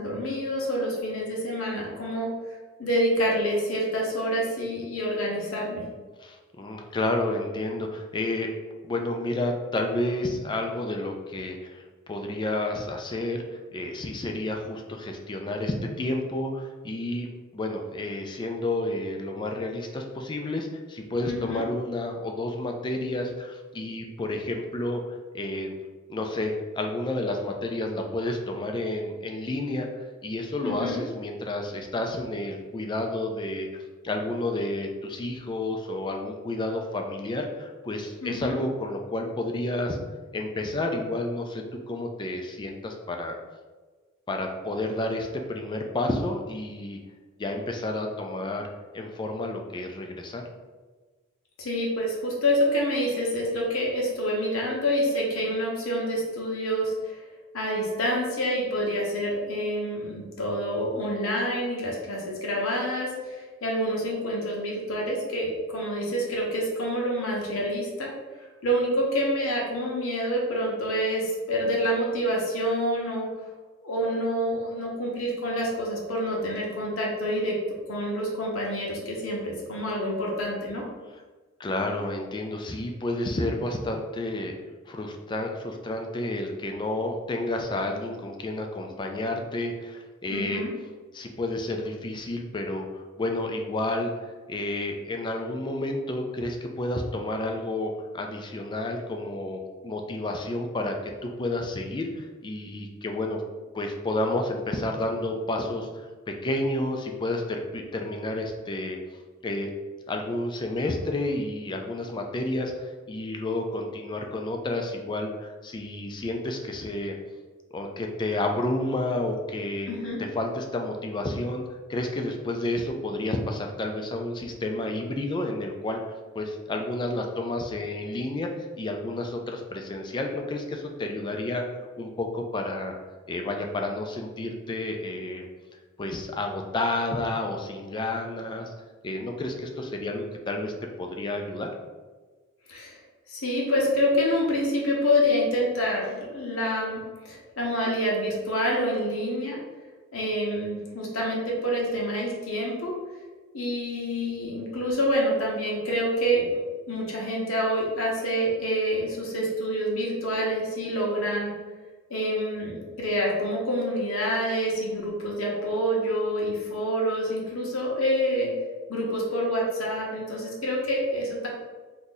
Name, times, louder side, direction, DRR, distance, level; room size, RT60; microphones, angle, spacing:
voice 1, 0.0-2.3 2.8-5.8 21.2-21.6 30.6-31.0 38.2-38.5 51.6-57.2 57.5-68.1 68.6-73.3 73.8-80.8 90.3-90.7 119.9-120.2 142.7-143.0 143.3-149.6 150.1-152.9 153.5-156.6 156.9-161.5 162.1-168.5 168.9-171.5, equal, 75° left, -2 dB, 0.8 m, -27 dB
voice 2, 6.2-8.5 8.8-13.4 13.7-17.3 17.5-25.7 26.1-33.7 34.0-40.0 40.3-43.4 44.3-47.0 47.4-48.6 48.9-50.4 81.6-84.6 84.9-90.6 91.1-103.4 103.7-106.1 106.4-109.0 109.4-109.7 110.1-117.1 117.7-119.9 120.2-121.6 121.9-128.5 128.8-131.6 132.0-132.9 133.3-135.4 136.0-138.7 139.0-140.7 141.0-141.7, left 2 dB, 20° left, 3 dB, 0.3 m, -30 dB
2.7 x 2.5 x 3.8 m, 1.4 s
head